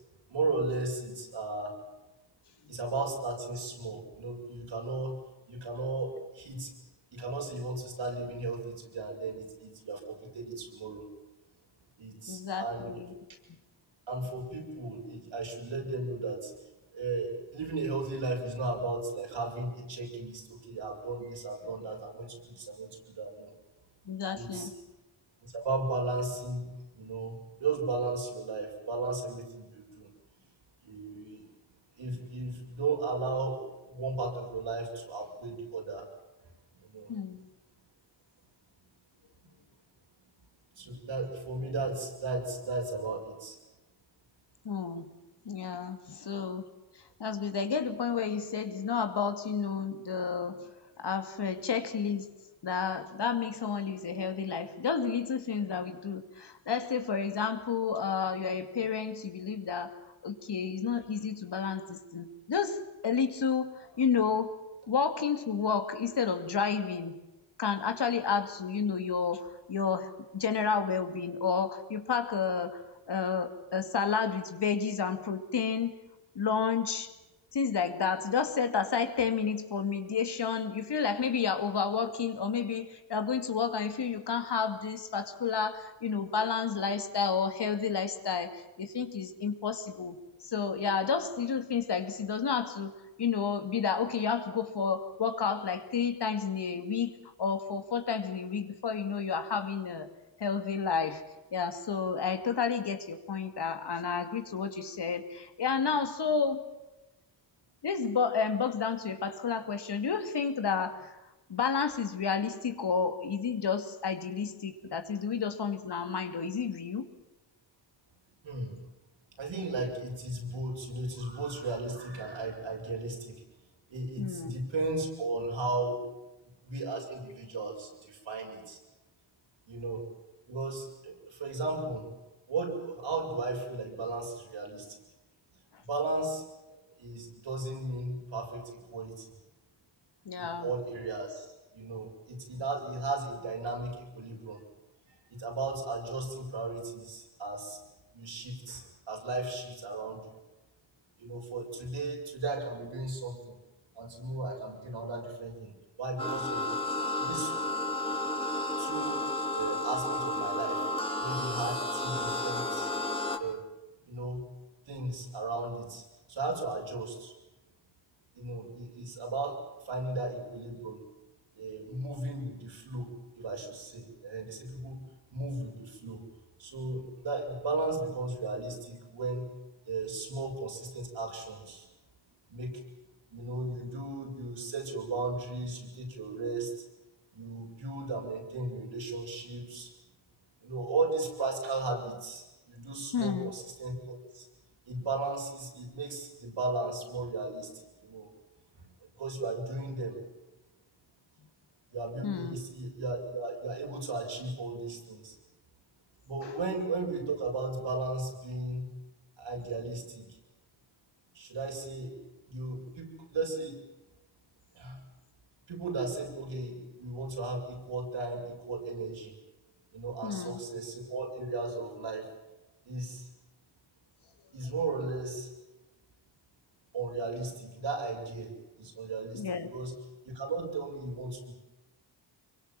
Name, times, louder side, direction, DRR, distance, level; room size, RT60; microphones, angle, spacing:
voice 1, 0.3-1.7 2.7-5.2 5.5-6.7 7.1-11.1 12.0-13.0 14.1-16.5 16.9-23.5 24.3-24.7 25.4-30.1 30.8-31.5 32.0-36.1 36.8-37.1 40.7-43.6 118.4-118.8 119.4-123.4 123.9-126.1 126.6-128.8 129.7-130.0 130.5-132.1 132.5-135.0 135.8-136.4 136.7-139.3 140.4-141.5 141.7-144.6 145.3-147.8 148.1-150.4 151.2-153.6 154.0-156.7 157.2-157.5 158.8-159.2 159.5-160.9 161.2-162.9 163.4-163.6 164.0-164.5 164.9-166.0 166.3-167.3 168.4-169.6 169.8-171.0 171.6-175.0 175.3-176.2 176.6-179.5 179.9-181.9 182.5-182.8 183.3-186.8 187.3-189.9 190.6-194.5 194.9-198.3 199.2-200.2 201.9-205.4 206.3-208.9 209.4-210.3 211.3-212.1 212.5-213.8 214.7-215.0 215.7-219.4 219.9-222.3 222.9-223.3 224.5-225.5 226.9-230.0 230.3-231.5, right 3 dB, 75° right, 1 dB, 7.2 m, -35 dB
voice 2, 12.3-13.1 24.1-24.7 37.1-37.4 44.6-45.1 45.5-46.6 47.2-50.6 51.0-52.3 52.6-59.9 60.2-62.8 63.0-64.6 64.9-67.2 67.6-72.8 73.1-75.9 76.3-77.1 77.5-90.2 90.4-92.9 93.2-97.1 97.4-100.1 100.4-101.2 101.5-106.6 107.8-111.1 111.5-117.1 124.2-124.5 140.3-140.7 193.1-193.5 202.2-202.6 220.2-220.6 229.3-229.7, left 6 dB, 60° left, 8 dB, 2.5 m, -31 dB
sound 1, 156.2-163.4, left 1 dB, 10° left, 2.7 m, -32 dB
25.0 x 23.5 x 7.5 m, 1.0 s
cardioid pair, 75°, 45 cm